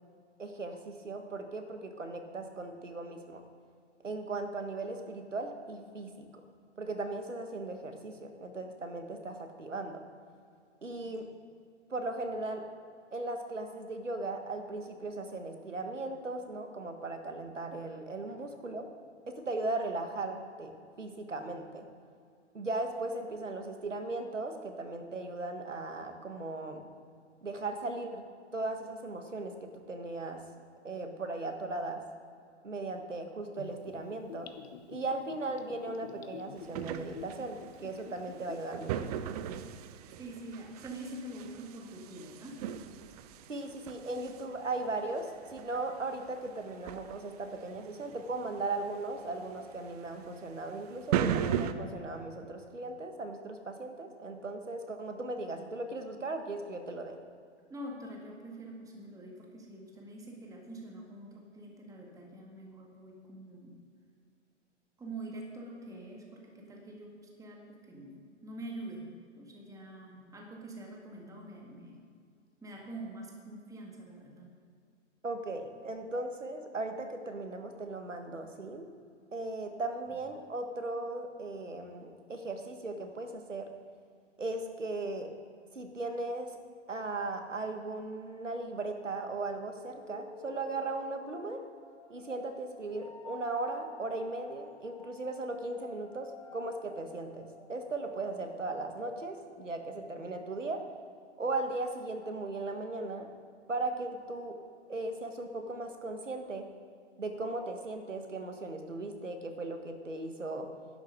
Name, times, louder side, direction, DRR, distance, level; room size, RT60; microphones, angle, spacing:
voice 1, 0.4-3.4 4.0-6.4 6.8-10.0 10.8-11.3 11.9-12.7 13.1-18.9 19.3-21.9 22.5-26.8 27.4-28.2 28.5-30.4 30.8-32.0 32.6-34.5 34.9-39.2 43.5-57.2 75.2-78.9 79.3-83.7 84.4-85.3 85.7-86.6 86.9-91.6 92.1-100.8 101.4-103.3 103.7-104.6 104.9-106.7 107.2-110.7, right 2 dB, 85° right, 6 dB, 1.6 m, -37 dB
Gurgling / Bathtub (filling or washing), 33.6-38.7 39.1-39.2, left 8 dB, 60° left, 1.2 m, -48 dB
sound 1, 36.6-51.7, right 9 dB, 35° right, 0.6 m, -37 dB
voice 2, 40.1-42.6 57.7-63.8 65.0-72.0 72.6-74.5, right 1 dB, 10° right, 0 dB, 1.8 m, -45 dB
sound 2, 89.8-99.3, left 2 dB, 5° left, 0.7 m, -52 dB
11.0 x 9.2 x 6.6 m, 2.3 s
figure-of-eight pair, 115°, 36 cm